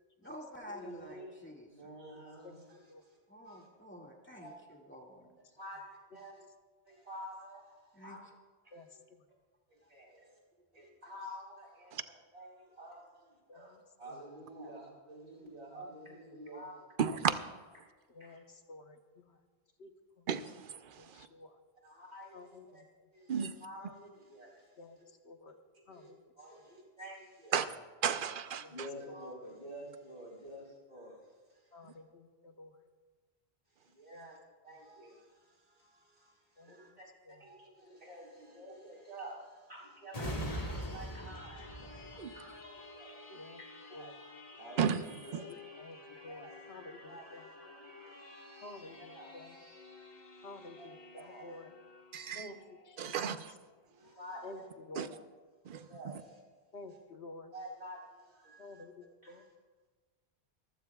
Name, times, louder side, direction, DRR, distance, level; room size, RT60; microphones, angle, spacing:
voice 1, 0.2-1.9 3.3-5.4 7.9-8.2 9.8-9.9, equal, 10° left, -1 dB, 2.0 m, -50 dB
voice 2, 0.7-1.3 1.7-3.1 3.4-3.7 4.4-4.5 5.6-6.4 6.8-8.2 8.6-8.8 9.7-10.3 10.7-12.0 12.3-16.9 18.2-18.4 21.8-22.8 23.1-25.0 25.9-26.1 26.4-27.6 28.7-31.2 31.5-31.9 33.8-34.4 34.6-44.2 44.6-45.5 46.2-46.6 47.1-47.3 48.0-49.3 50.5-50.9 51.1-51.5 53.0-53.1 54.0-54.6 55.1-55.2 55.8-56.4 57.5-58.8 59.2-59.4, equal, 75° right, -3 dB, 4.6 m, -50 dB
voice 3, 13.5-13.8 14.0-14.2 15.8-16.6 18.1-19.4 19.8-19.9 20.2-20.3 21.0-21.6 22.3-22.9 24.8-25.0 25.2-25.5 25.9-26.2 28.6-28.7 29.1-29.2 31.7-32.7 34.1-34.3 36.6-37.0 37.3-37.4 40.2-40.5 40.9-41.0 43.3-43.6 43.9-44.1 45.4-47.5 48.6-49.6 50.4-51.7 52.3-52.6 52.9-53.1 54.4-55.2 56.7-57.5 58.6-59.4, left 2 dB, 85° left, 5 dB, 1.4 m, -51 dB
voice 4, 17.0-17.3 20.3-21.3 23.3-23.5 27.5-27.7 28.0-28.7 42.2-42.3 44.8-45.0 45.3-45.4 52.1-52.5 53.0-53.5 55.0-55.1 55.7-55.9, right 7 dB, 55° right, 11 dB, 0.8 m, -33 dB
sound 1, 40.1-53.4 53.9-54.0, equal, 35° left, 1.8 m, -47 dB
25.5 x 14.5 x 2.4 m, 1.4 s
omnidirectional pair, 1.1 m